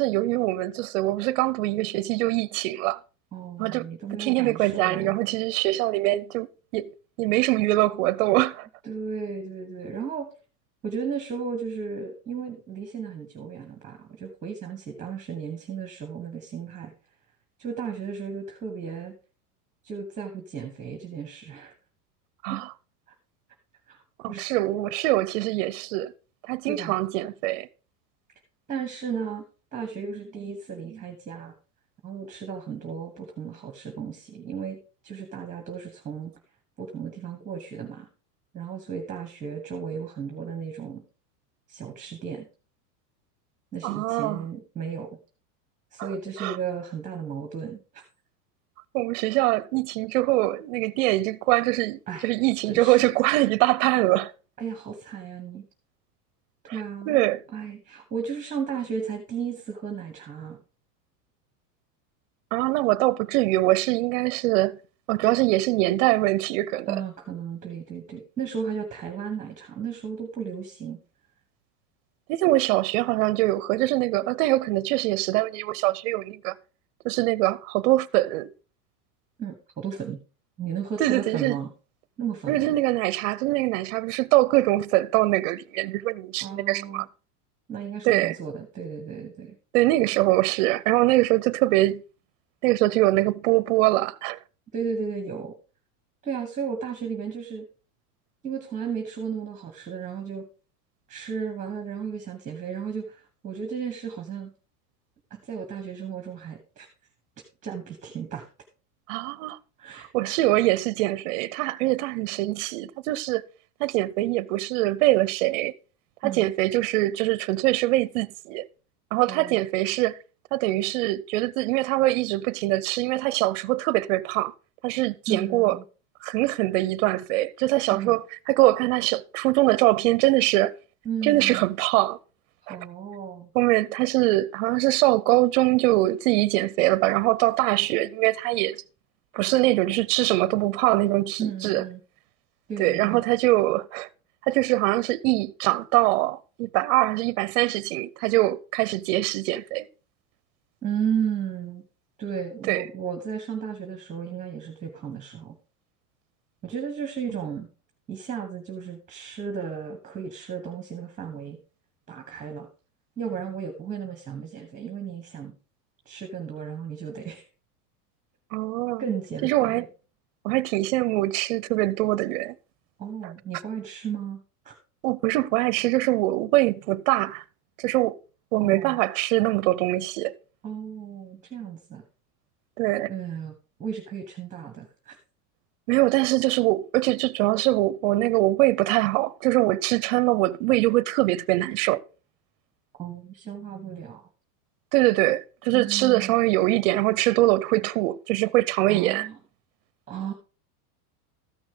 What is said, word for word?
由于我们就是我不是刚读一个学期就疫情了，然后就哦，你都没有天天被感关家里，然后受。其实学校里面就也也没什么娱乐活动。对对对，然后我觉得那时候就是因为离现在很久远了吧，我就回想起当时年轻的时候那个心态，就大学的时候就特别就在乎减肥这件事。啊，哦，是，我室友其实也是，他经对吧？常减肥。但是呢，大学又是第一次离开家，然后又吃到很多不同的好吃东西，因为就是大家都是从不同的地方过去的嘛，然后所以大学周围有很多的那种小吃店，那是以哦，前没有，所以这是一个很大的矛盾。我们学校疫情之后那个店已经关，就是就是哎，疫情之后就真是，关了一大半了。哎呀，好惨呀你。对啊，对，哎，我就是上大学才第一次喝奶茶。啊，那我倒不至于，我是应该是，哦，主要是也是年代问题可能。嗯，可能对对对，那时候还叫台湾奶茶，那时候都不流行。但是我小学好像就有喝，就是那个，呃，但有可能确实也时代问题。我小学有那个，就是那个好多粉。嗯，好多粉，你能喝出来对对对，是，粉吗？那么粉吗？不是就是那个奶茶，就是那个奶茶不是倒各种粉到那个里面，比如说你吃那个什么，哦，那应该是那样对做的。对对对对对。对，那个时候是，然后那个时候就特别，那个时候就有那个波波了。对对对对，有。对啊，所以我大学里面就是因为从来没吃过那么多好吃的，然后就吃完了，然后又想减肥，然后就我觉得这件事好像啊，在我大学生活中还占比挺大的。啊，我室友也是减肥，他而且他很神奇，他就是他减肥也不是为了谁，他嗯，减肥就是就是纯粹是为自己。然后他哦，减肥是他等于是觉得自己，因为他会一直不停的吃，因为他小时候特别特别胖，他是减过嗯狠狠的一段肥。就他小时候，嗯他给我看他小初中的照片，真的是真的是嗯，很胖。哦，后面他是好像是上高中就自己减肥了吧，然后到大学，因为他也不是那种就是吃什么都不胖的那种体质。嗯嗯，对对，然后对对。他就他就是好像是一长到一百二还是一百三十斤，他就开始节食减肥。嗯，对，我对，我在上大学的时候应该也是最胖的时候。我觉得就是一种一下子就是吃的可以吃的东西那个范围打开了，要不然我也不会那么想着减肥，因为你想吃更多，然后你就得哦，更其实我还减肥。我还挺羡慕吃特别多的人。哦，你不爱吃吗？我不是不爱吃，就是我胃不大，就是我我没办哦法吃那么多东西。哦，这样子啊。对，呃，胃是可以撑大的。没有，但是就是我，而且就主要是我我那个我胃不太好，就是我吃撑了，我胃就会特别特别难受。哦，消化不了。对对对，就是吃的稍嗯，微有一点，然后吃多了我就会吐，就是会肠胃炎。哦啊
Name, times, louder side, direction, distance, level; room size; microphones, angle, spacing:
voice 1, 0.0-3.0 3.6-6.9 7.2-8.7 22.4-22.6 24.2-26.1 26.4-27.7 43.8-44.4 46.4-46.6 48.9-54.3 57.1-57.4 62.5-64.8 65.1-67.0 72.3-76.5 77.0-78.5 81.0-81.6 82.5-87.1 88.0-88.4 89.7-92.0 92.6-94.4 109.1-109.6 110.1-113.4 113.8-115.7 116.2-118.7 119.1-120.2 120.5-124.5 124.8-125.8 126.2-130.7 131.2-132.2 132.7-132.8 133.5-138.8 139.3-141.8 142.8-144.1 144.4-149.9 152.7-152.9 168.5-169.0 169.4-169.8 170.4-172.5 173.2-173.3 175.0-177.4 177.8-178.2 178.5-180.3 182.8-183.1 185.9-192.0 194.9-199.3, right 18 dB, 55° right, 0.6 m, -23 dB
voice 2, 3.3-5.2 8.8-10.3 10.8-16.9 17.6-19.2 19.8-21.7 22.5-22.6 23.9-24.5 26.6-27.0 28.7-29.4 29.7-31.5 32.0-36.3 36.8-38.1 38.5-41.0 41.7-42.5 43.7-45.2 45.9-48.0 52.1-52.3 52.6-53.1 54.6-55.7 56.7-57.2 57.5-60.6 66.9-71.0 79.4-80.2 80.6-81.7 82.2-82.7 86.4-87.0 87.7-89.6 94.7-95.5 96.2-97.7 98.4-100.5 101.1-104.5 105.3-106.9 107.6-108.5 109.8-110.3 116.2-116.5 119.3-119.6 125.3-125.8 127.9-128.2 131.0-131.6 132.7-133.5 141.4-142.0 142.7-143.2 150.8-151.8 152.2-155.5 156.6-157.7 158.1-161.6 162.1-162.7 163.2-165.5 166.0-167.5 169.0-169.9 173.0-174.8 178.6-179.0 180.6-182.0 183.1-185.2 193.0-194.2 195.7-196.3 198.9-199.4 200.1-200.3, right 7 dB, 15° right, 1.2 m, -34 dB
13.5 x 6.2 x 3.8 m
supercardioid pair, 150°, 46 cm